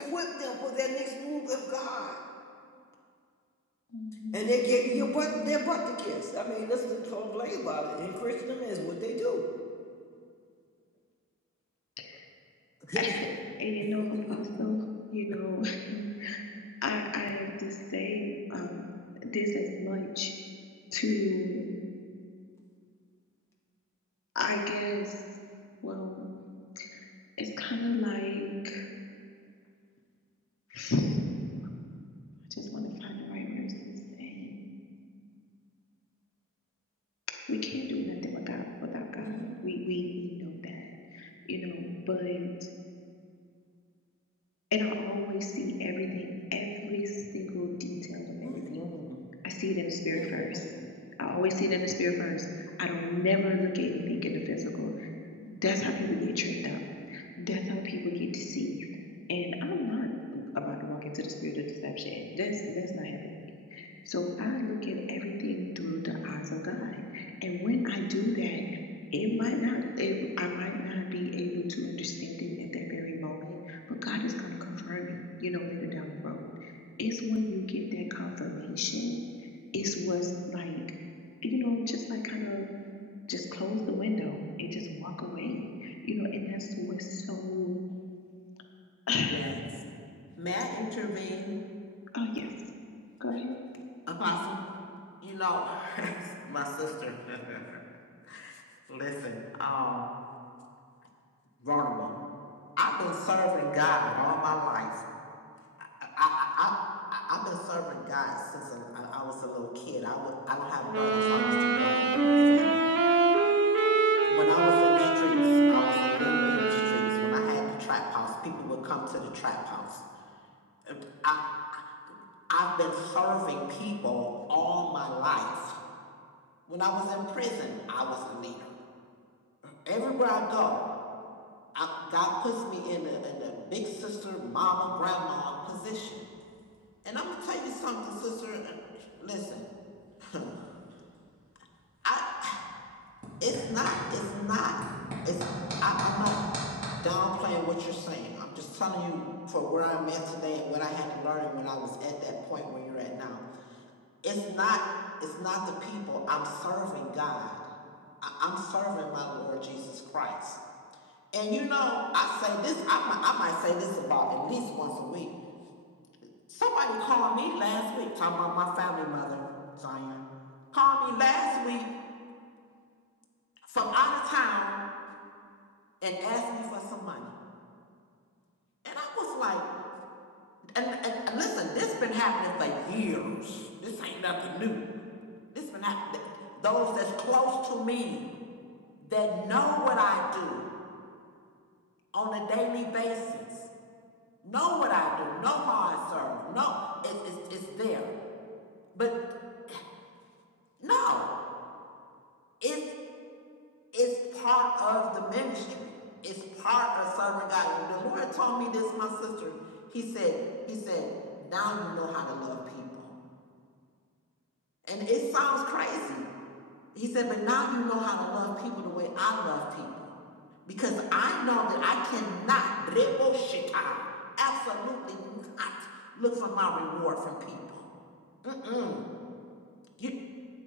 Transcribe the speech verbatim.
equip them for their next move of God. Mm-hmm. And they give you your butt, their butt to kiss. I mean, let's just complain about it. And Christendom is what they do. And you know, also, you know, I, I have to say um, this as much to, I guess, well, it's kind of like, I just want to find the right words to say. We can't do nothing without, without God. We, we, we know that, you know, but, and I always see everything, every single detail of everything. I see it in the spirit first. I always see it in the spirit first. I don't never look at anything in the physical. That's how people get tricked up. That's how people get deceived. And I'm not about to walk into the spirit of deception. That's that's not happening. So I look at everything through the eyes of God. And when I do that, it might not, it, I might not be able to understand it at that very moment, but God is going to confirm it, you know, later down the road. It's when you get that confirmation, it's what's like, you know, just like kind of just close the window and just walk away, you know, and that's what's so. Yes. May I intervene? Oh, yes. Go ahead. Apostle, you know, my sister, listen, um, vulnerable. I've been serving God all my life. I, I, I, I've been serving God since I, I was a little kid. I, would, I don't have brothers, I was too young. When I was in the streets, I was a little in the streets. When I had the trap house, people would come to the trap house. I, I've been serving people all my life. When I was in prison, I was a leader. Everywhere I go, I, God puts me in a, in a big sister, mama, grandma position. And I'm gonna tell you something, sister. Listen, I. It's not. It's not. It's. I, I'm not downplaying what you're saying. I'm just telling you for where I'm at today and what I had to learn when I was at that point where you're at now. It's not. It's not the people. I'm serving God. I, I'm serving my Lord Jesus Christ. And you know, I say this. I might, I might say this about at least once a week. Somebody called me last week, talking about my family mother, Zion. Called me last week from out of town and asked me for some money. And I was like, and, and, and listen, this been happening for years. This ain't nothing new. This been happening. Those that's close to me, that know what I do on a daily basis, know what I do, know how I serve, know it, it's, it's there. But no, it's, it's part of the ministry. It's part of serving God. When the Lord told me this, my sister, he said, he said, now you know how to love people. And it sounds crazy. He said, but now you know how to love people the way I love people. Because I know that I cannot, absolutely not, look for my reward from people. Mm-mm. You,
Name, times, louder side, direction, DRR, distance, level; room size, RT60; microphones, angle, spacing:
voice 1, 0.0-2.2 4.3-9.4 12.8-13.2 14.3-14.7 39.2-39.5 48.4-49.2 50.1-50.9, left 1 dB, 15° left, -1 dB, 0.8 m, -32 dB
voice 2, 3.9-4.5 4.9-5.5 12.0-12.3 13.0-13.3 13.6-14.8 15.1-16.4 16.8-18.8 19.2-20.3 20.9-21.6 24.3-25.1 25.8-26.2 26.8-27.1 27.4-28.9 30.7-31.6 32.6-34.7 37.5-42.7 44.7-48.8 49.4-50.6 51.2-55.1 55.4-56.8 57.1-58.9 59.3-63.2 63.7-68.8 69.1-76.7 77.0-80.8 81.4-82.7 83.3-87.8 89.1-89.6 92.1-92.5 93.2-93.6, left 2 dB, 85° left, 4 dB, 0.9 m, -33 dB
voice 3, 90.4-91.6 94.1-94.6 95.2-96.2 96.4-97.8 98.3-98.6 98.9-100.1 101.6-102.1 102.8-104.9 105.8-105.9 106.2-106.7 107.1-112.9 114.2-115.4 115.7-119.9 120.8-121.4 121.7-121.8 122.5-125.8 126.7-128.7 129.6-130.8 131.7-136.2 137.0-138.8 139.2-139.6 140.2-140.5 142.0-142.6 143.4-144.8 145.2-145.4 145.8-146.4 147.0-153.4 154.2-154.8 155.2-157.6 158.2-160.6 161.3-165.3 166.5-169.4 169.8-170.2 170.7-171.9 173.7-174.9 176.0-177.3 178.8-179.6 180.7-184.8 185.5-186.2 186.6-188.3 189.0-190.6 192.1-193.4 194.4-196.7 197.0-198.1 198.9-199.1 199.7-199.8 200.8-201.3 202.6-202.8 203.9-205.9 206.2-209.5 209.9-210.4 210.7-211.1 211.4-213.1 214.9-216.3 216.9-220.1 220.7-224.1 224.4-225.7 226.2-227.8 228.4-229.0 230.0-230.2, left 2 dB, 55° left, 2 dB, 1.1 m, -30 dB
sound 1, 110.8-117.7, right 3 dB, 55° right, 0.7 m, -24 dB
sound 2, 134.3-147.0, equal, 40° right, 2.4 m, -42 dB
11.5 x 8.3 x 4.8 m, 2.3 s
head